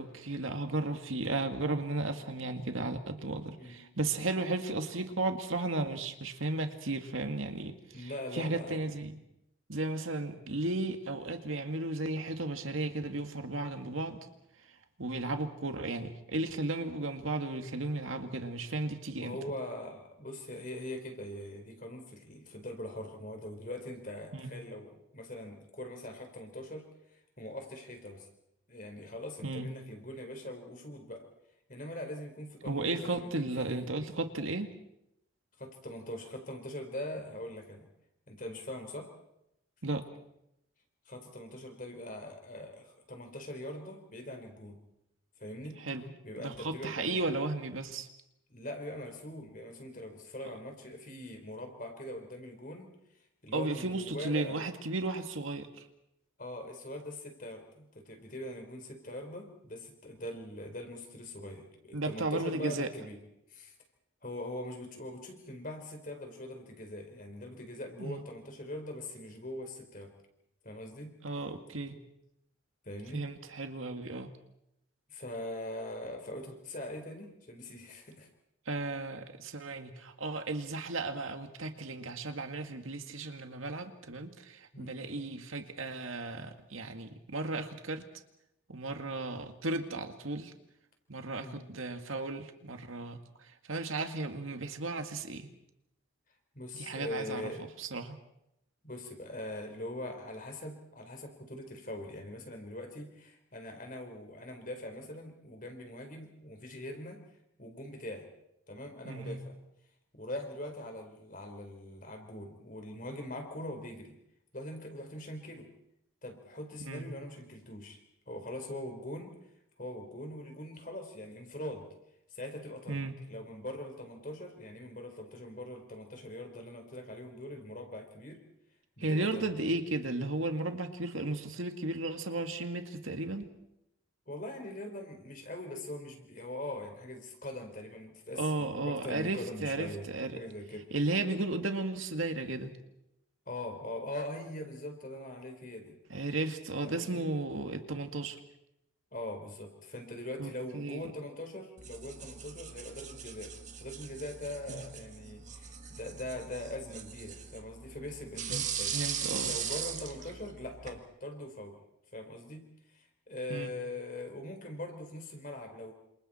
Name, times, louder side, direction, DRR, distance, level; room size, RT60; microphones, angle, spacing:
voice 1, 0.0-9.2 9.7-14.2 15.0-19.4 24.3-24.5 29.4-29.7 32.7-34.7 39.8-40.1 45.8-48.1 53.5-55.9 61.9-62.9 68.0-68.2 71.2-72.0 73.1-74.3 78.7-88.1 88.7-90.5 91.1-93.2 93.7-95.5 96.7-97.5 97.8-98.2 109.0-109.4 116.8-117.0 122.9-123.1 129.0-133.5 138.3-140.4 140.9-142.7 146.1-148.4 150.4-151.1 154.7-154.8 158.5-158.6 158.9-159.5 163.5-163.7, right 2 dB, 85° right, 6 dB, 2.0 m, -35 dB
voice 2, 7.9-8.8 19.1-26.8 27.4-28.3 28.7-31.3 31.7-33.9 35.6-37.9 38.3-39.1 41.1-44.8 45.4-45.8 46.2-47.4 48.5-52.9 53.4-54.6 56.4-63.2 63.5-63.7 64.2-70.1 70.6-71.1 72.8-73.2 75.1-78.3 84.7-85.0 91.4-91.6 96.5-97.6 98.8-107.2 107.6-108.3 108.7-109.6 110.1-114.2 114.5-115.7 116.2-118.0 118.3-119.4 119.8-121.9 122.3-123.0 123.3-128.4 129.0-129.5 134.3-140.9 143.5-145.9 146.8-147.3 149.1-153.5 153.8-158.9 159.4-161.8 162.1-165.9, left 1 dB, 40° left, 4 dB, 4.5 m, -42 dB
sound 1, 151.8-161.0, right 8 dB, 35° right, 1.9 m, -39 dB
29.5 x 27.0 x 4.4 m, 0.82 s
head